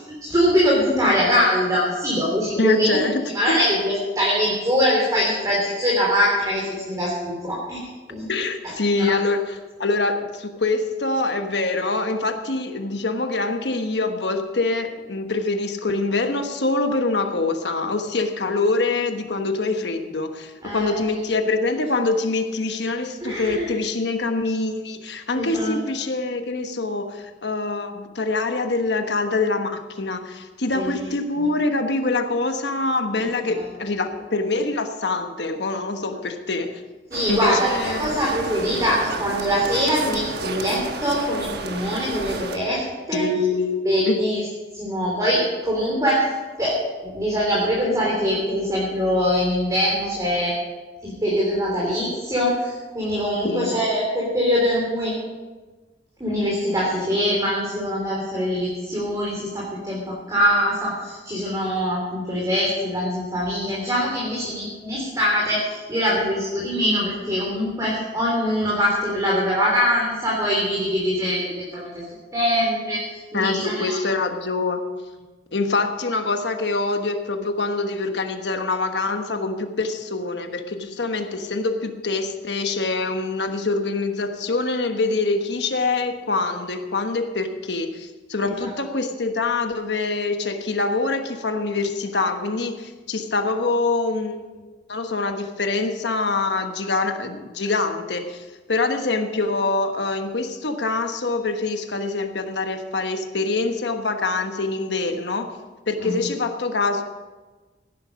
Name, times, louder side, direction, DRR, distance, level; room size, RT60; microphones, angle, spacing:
voice 1, 0.1-7.8 8.1-8.3 8.6-8.7 9.0-9.1 20.6-21.0 23.2-23.7 25.3-25.7 30.7-31.1 31.4-31.5 33.5-33.7 37.1-42.8 43.1-43.3 43.8-44.4 44.7-46.3 46.6-46.7 47.0-50.6 51.0-55.1 56.2-72.0 72.3-73.0 73.3-74.0 88.4-88.5 106.0-106.2, equal, 20° right, -5 dB, 3.3 m, -23 dB
voice 2, 2.6-3.6 8.3-36.8 37.3-38.1 43.1-44.2 53.4-53.8 73.3-74.8 75.5-94.6 94.9-105.5 105.9-107.0, left 3 dB, 70° left, 7 dB, 1.3 m, -25 dB
sound 1, 37.1-42.6, right 3 dB, 65° right, 1.3 m, -31 dB
16.0 x 10.5 x 5.2 m, 1.3 s
head